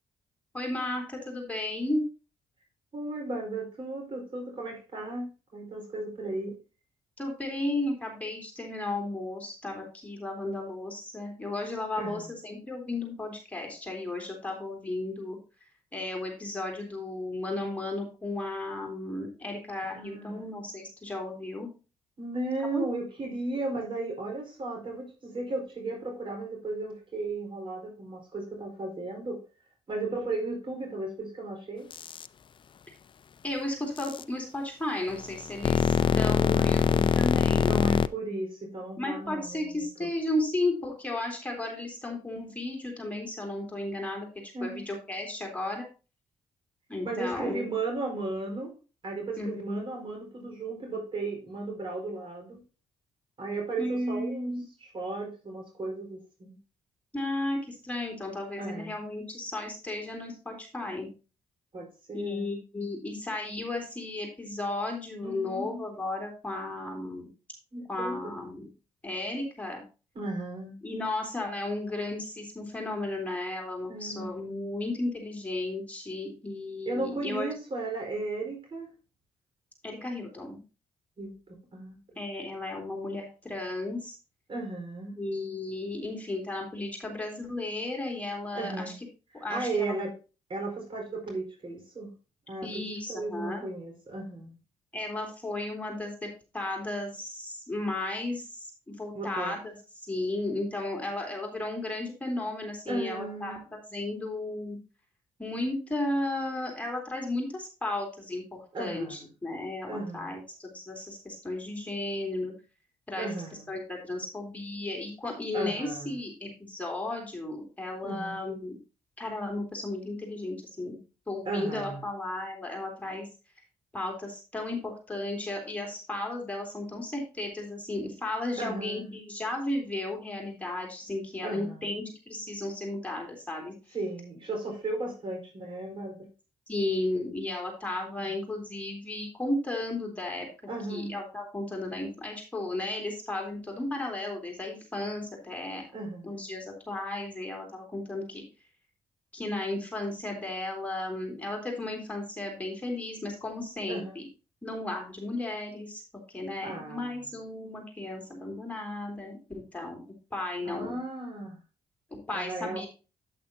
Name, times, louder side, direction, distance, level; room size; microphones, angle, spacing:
voice 1, 0.5-2.1 7.2-15.4 15.9-21.7 22.7-22.9 33.4-37.8 39.0-44.3 44.6-45.9 46.9-47.6 49.4-49.8 53.8-54.6 57.1-61.1 62.1-67.3 67.9-68.7 69.0-69.8 70.8-77.5 79.8-80.6 82.2-84.2 85.1-88.9 89.4-89.9 92.6-93.6 94.9-99.8 100.0-104.8 105.4-112.5 113.1-113.4 113.7-118.8 119.2-121.0 121.3-123.3 123.9-133.7 136.7-140.5 140.9-145.8 146.2-148.4 149.3-154.3 154.6-156.0 156.3-160.0 160.3-161.0 162.1-162.9, left 2 dB, 10° left, 3.6 m, -34 dB
voice 2, 2.9-6.6 11.9-12.3 19.9-20.4 22.2-29.4 29.9-31.9 36.0-37.3 37.6-40.1 44.5-44.8 47.0-48.7 49.0-52.6 53.4-54.5 54.8-56.6 58.6-59.0 61.7-62.5 65.2-65.8 67.7-68.3 70.1-70.8 73.9-74.3 76.8-78.9 81.2-82.3 84.5-85.2 88.5-89.0 89.3-90.1 90.5-92.1 92.5-94.5 99.1-99.6 102.9-103.6 108.7-109.2 109.9-110.3 113.2-113.7 115.5-116.2 118.0-118.4 121.4-122.0 128.6-129.1 131.4-131.9 133.9-136.3 138.2-138.3 140.7-141.1 145.9-146.3 153.9-154.1 156.6-157.3 160.6-161.6 162.3-162.8, right 2 dB, 45° right, 4.5 m, -35 dB
sound 1, 31.9-32.3 34.0-34.2 35.1-38.1, left 7 dB, 45° left, 0.5 m, -24 dB
9.1 x 8.4 x 2.8 m
cardioid pair, 75°, 12 cm